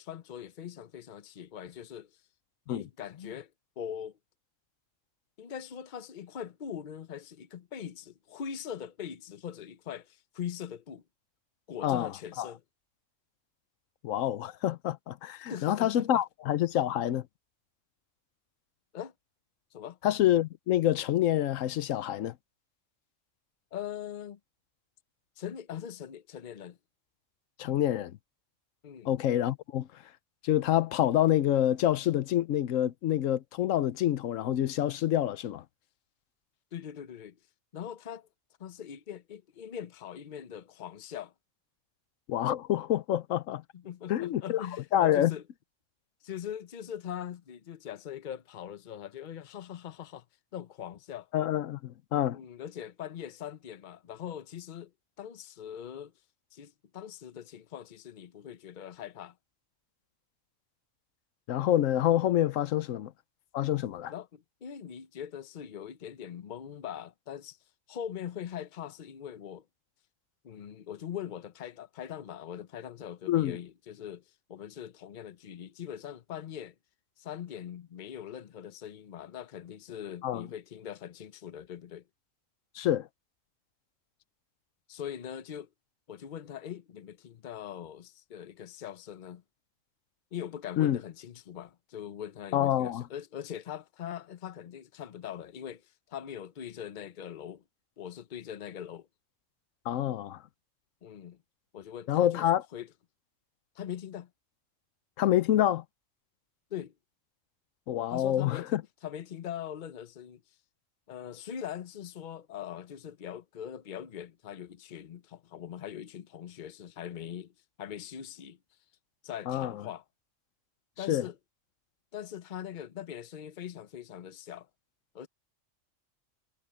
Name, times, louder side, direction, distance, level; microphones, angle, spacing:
voice 1, 0.0-2.1 2.7-3.5 3.8-4.2 5.4-11.0 11.7-12.6 15.4-16.2 18.9-19.1 19.7-20.0 23.7-24.4 25.4-26.8 28.8-29.1 36.7-37.4 37.7-38.3 38.6-41.3 43.7-45.4 46.2-50.2 50.5-51.3 52.3-54.9 55.2-56.1 56.5-59.4 64.1-67.6 67.9-69.6 70.4-74.2 74.5-76.7 77.2-82.0 84.9-85.7 86.1-89.4 90.3-97.6 98.0-99.1 101.0-101.4 101.7-102.9 103.7-104.3 106.7-106.9 108.1-110.4 111.1-117.5 117.8-118.6 119.2-120.0 121.0-121.4 122.1-124.7 125.1-125.3, left 9 dB, 45° left, 0.8 m, -41 dB
voice 2, 11.8-12.5 14.0-17.3 20.0-22.3 27.6-28.2 29.0-29.9 30.4-35.6 42.3-43.6 44.1-44.7 44.9-45.3 51.3-52.4 61.5-63.1 63.5-64.1 73.3-73.6 80.2-80.4 82.7-83.1 90.8-91.0 92.5-93.0 99.9-100.4 102.1-102.6 105.2-105.8 107.9-108.8 119.5-119.7 121.1-121.2, left 12 dB, 85° left, 1.1 m, -27 dB
omnidirectional pair, 1.3 m